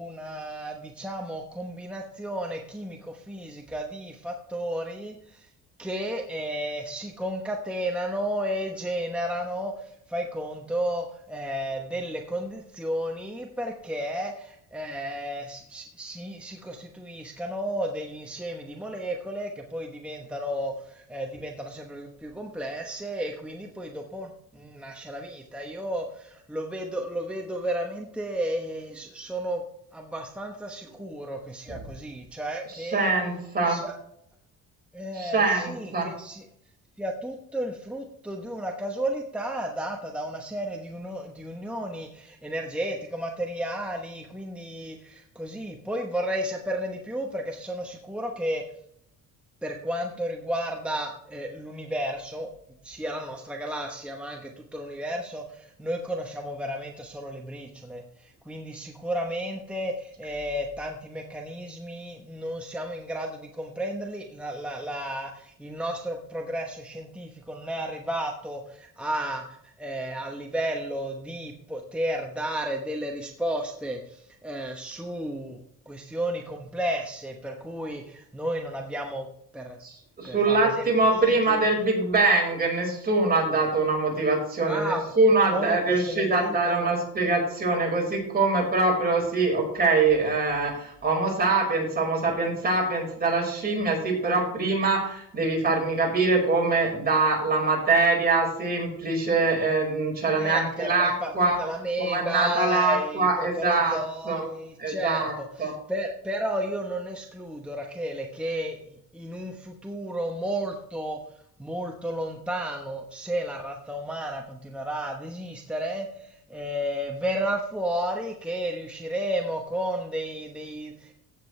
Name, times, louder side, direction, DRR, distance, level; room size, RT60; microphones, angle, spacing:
voice 1, 0.0-5.5 5.8-29.6 29.9-33.1 33.7-33.9 34.9-36.4 37.0-48.6 49.6-52.5 52.8-79.3 79.5-79.8 80.2-80.8 81.1-81.6 84.6-87.0 100.3-111.2 111.6-121.1, right 1 dB, 5° right, 1 dB, 1.0 m, -33 dB
voice 2, 32.9-33.8 35.1-36.1 79.8-101.6 102.0-104.0 104.2-104.4 104.8-105.3 105.6-105.7, right 3 dB, 25° right, -1 dB, 5.0 m, -24 dB
15.5 x 7.6 x 3.2 m, 0.74 s
cardioid pair, 125°, 34 cm